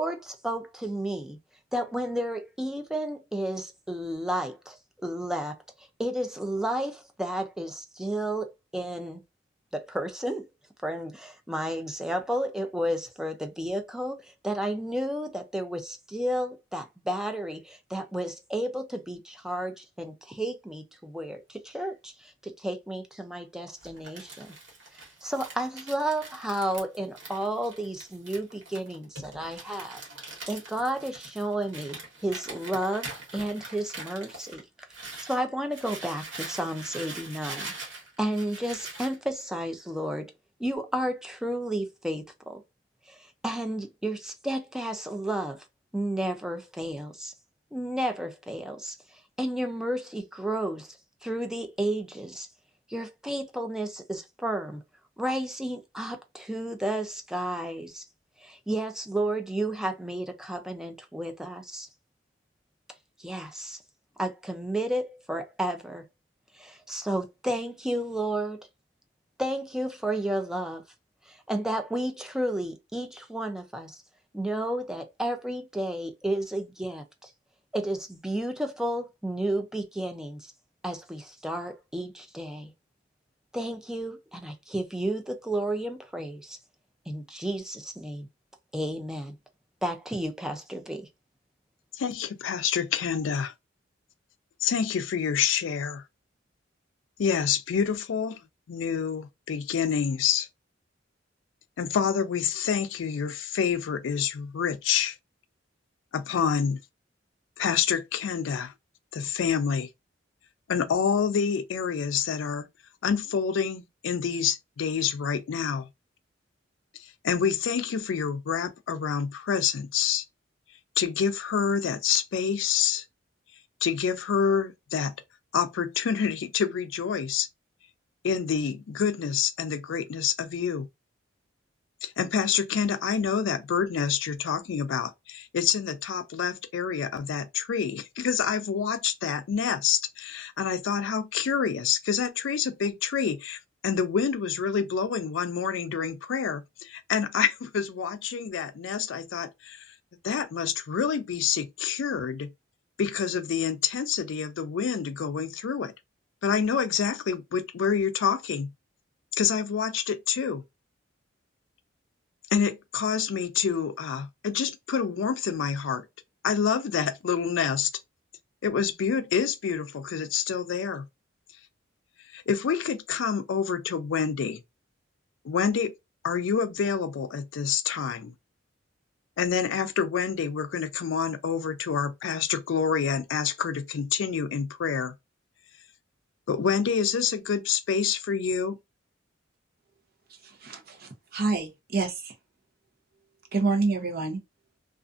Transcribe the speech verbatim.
Lord spoke to me that when there even is light left, it is life that is still in the person. For my example, it was for the vehicle, that I knew that there was still that battery that was able to be charged and take me to where? To church, to take me to my destination. So I love how in all these new beginnings that I have, that God is showing me his love and his mercy. So I want to go back to Psalms eighty-nine and just emphasize, Lord, you are truly faithful, and your steadfast love never fails, never fails, and your mercy grows through the ages. Your faithfulness is firm, rising up to the skies. Yes, Lord, you have made a covenant with us. Yes, a committed forever. So thank you, Lord. Thank you for your love, and that we truly, each one of us, know that every day is a gift. It is beautiful new beginnings as we start each day. Thank you, and I give you the glory and praise. In Jesus' name, amen. Back to you, Pastor V. Thank you, Pastor Kenda. Thank you for your share. Yes, beautiful new beginnings. And Father, we thank you. Your favor is rich upon Pastor Kenda, the family, and all the areas that are unfolding in these days right now. And we thank you for your wrap around presence to give her that space, to give her that opportunity to rejoice in the goodness and the greatness of you. And Pastor Kenda, I know that bird nest you're talking about. It's in the top left area of that tree because I've watched that nest. And I thought, how curious, because that tree's a big tree. And the wind was really blowing one morning during prayer. And I was watching that nest. I thought, that must really be secured because of the intensity of the wind going through it. But I know exactly what, where you're talking because I've watched it too. And it caused me to, uh, it just put a warmth in my heart. I love that little nest. It was be- is beautiful because it's still there. If we could come over to Wendy. Wendy, are you available at this time? And then after Wendy, we're going to come on over to our Pastor Gloria and ask her to continue in prayer. But Wendy, is this a good space for you? Hi, yes. Good morning, everyone.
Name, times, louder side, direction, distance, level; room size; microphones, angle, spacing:
voice 1, 0.0-1.4 1.7-5.6 6.0-9.2 9.7-10.5 10.8-24.6 24.9-32.0 32.2-34.6 35.0-40.3 40.6-42.6 43.1-45.6 45.9-47.3 47.7-52.5 52.9-54.8 55.2-58.0 58.4-61.9 63.2-63.8 64.2-66.0 66.5-68.6 69.4-70.8 71.3-74.0 74.3-77.3 77.7-80.5 80.8-82.7 83.5-86.6 87.1-88.3 88.7-89.4 89.8-91.1, right 1 dB, 5° right, 0.4 m, -32 dB
Crumpling crinkling, 23.8-35.4 35.7-39.2, right 2 dB, 80° right, 1.2 m, -42 dB
voice 2, 91.9-93.5 94.6-96.0 97.2-98.4 98.7-100.5 101.8-105.2 106.1-106.8 107.6-108.7 109.1-109.9 110.7-112.7 113.0-115.9 117.2-120.2 121.0-123.0 123.8-125.1 125.5-127.5 128.2-130.9 132.0-149.9 150.2-152.5 153.0-155.9 156.4-158.7 159.3-160.6 162.5-166.0 166.4-167.9 168.6-171.1 172.3-174.6 175.4-175.9 176.2-178.3 179.4-185.1 186.5-188.8, left 7 dB, 80° left, 0.4 m, -27 dB
voice 3, 190.4-192.3 193.5-194.4, right 3 dB, 55° right, 0.7 m, -28 dB
2.5 x 2.4 x 2.4 m
head